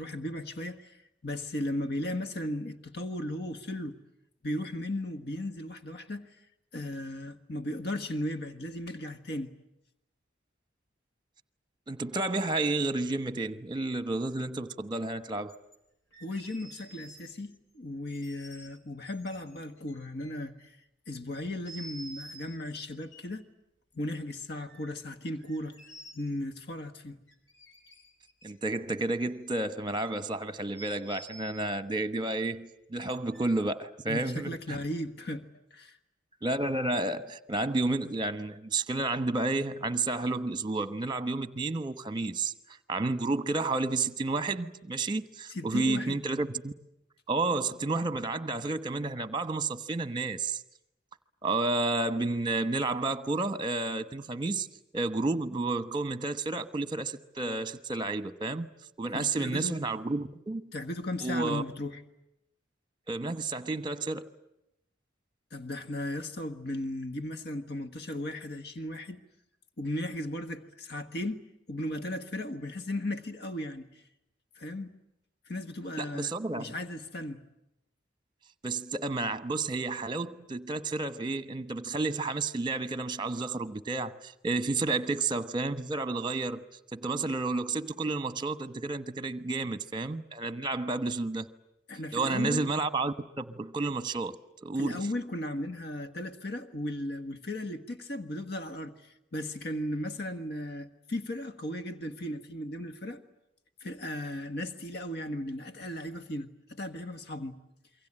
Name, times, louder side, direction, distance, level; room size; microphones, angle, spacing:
voice 1, 0.0-4.0 4.4-6.3 6.7-9.5 16.2-20.8 21.1-23.4 23.9-25.7 26.1-27.2 34.1-36.0 45.5-46.2 59.1-59.8 60.7-62.0 65.5-69.2 69.8-71.4 71.7-73.9 74.6-74.9 75.5-77.4 91.9-92.6 94.8-103.2 103.8-107.6, left 1 dB, 55° left, 1.5 m, -36 dB
voice 2, 11.9-15.5 28.4-34.8 36.4-42.5 42.9-46.7 47.3-50.6 51.4-54.7 54.9-58.7 59.0-60.7 61.2-61.6 63.1-64.3 76.0-76.7 78.6-86.6 86.9-91.5 92.1-95.0, right 3 dB, 25° right, 1.1 m, -31 dB
sound 1, 15.5-15.7 16.1-17.6 18.1-18.7 19.1-20.7 21.6-22.5 23.0-23.2 24.3-24.9 25.4-26.4 27.3-28.4 28.7-29.6 30.0-30.2 30.7-31.6 32.3-32.4 33.1-33.5, right 1 dB, 85° left, 5.2 m, -50 dB
27.5 x 24.0 x 8.8 m
head